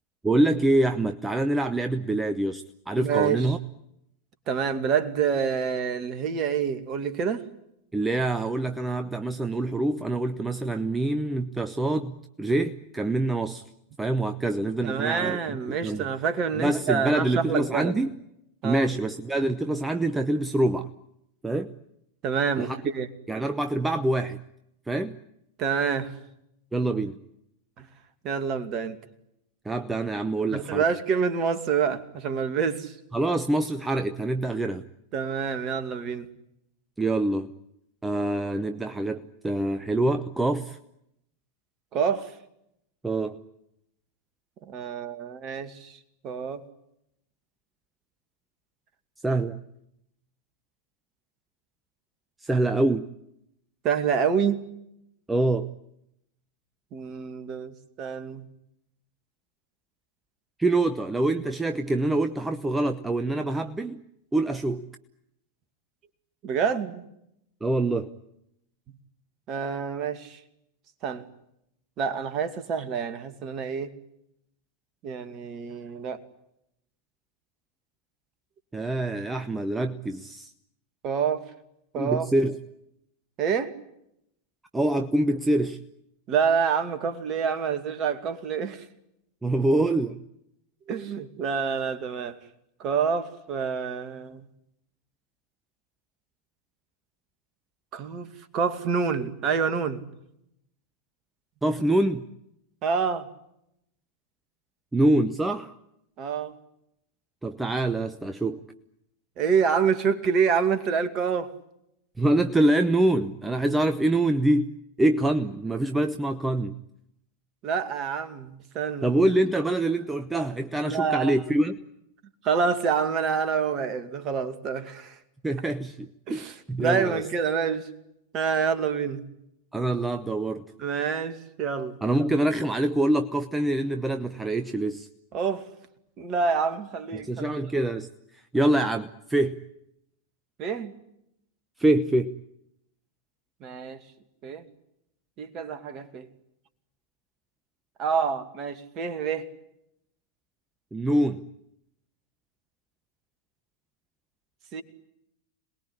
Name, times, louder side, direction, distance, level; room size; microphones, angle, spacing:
voice 1, 0.2-3.6 7.9-13.6 14.0-15.4 15.7-16.1 16.6-18.1 18.6-20.9 21.4-21.7 22.6-22.8 23.3-24.4 24.9-25.2 26.7-27.2 29.6-30.8 33.1-34.8 37.0-37.5 38.0-40.8 43.0-43.4 49.2-49.6 52.4-53.1 55.3-55.7 60.6-64.0 64.3-64.8 67.6-68.1 78.7-80.5 82.0-82.6 84.7-85.8 89.4-90.2 101.6-102.3 104.9-105.7 107.4-108.6 112.2-116.7 119.0-121.7 125.4-125.9 126.3-127.2 129.7-130.7 132.0-135.1 137.1-138.1 138.5-139.6 141.8-142.3 150.9-151.4, right 2 dB, 10° right, 1.0 m, -25 dB
voice 2, 2.9-3.6 4.5-7.4 14.8-18.0 18.6-18.9 22.2-23.1 25.6-26.1 27.8-27.9 28.2-29.0 30.5-32.9 35.1-36.3 41.9-42.3 44.7-46.0 46.2-46.6 53.8-54.7 56.9-58.5 66.4-67.0 69.5-70.4 71.0-71.2 72.0-73.9 75.0-76.2 81.0-81.4 81.9-82.3 83.4-83.7 86.3-88.8 90.9-92.4 92.8-94.4 97.9-100.0 102.8-103.3 106.2-106.5 109.4-111.5 117.6-119.1 120.8-121.4 122.4-125.2 126.3-127.9 128.3-129.2 130.8-132.0 135.3-135.6 136.2-137.5 140.6-140.9 143.6-144.0 144.4-144.6 145.4-146.3 148.0-149.5 154.7-154.8, right 6 dB, 35° right, 2.4 m, -27 dB
27.0 x 20.5 x 10.0 m
figure-of-eight pair, 90°, 0 cm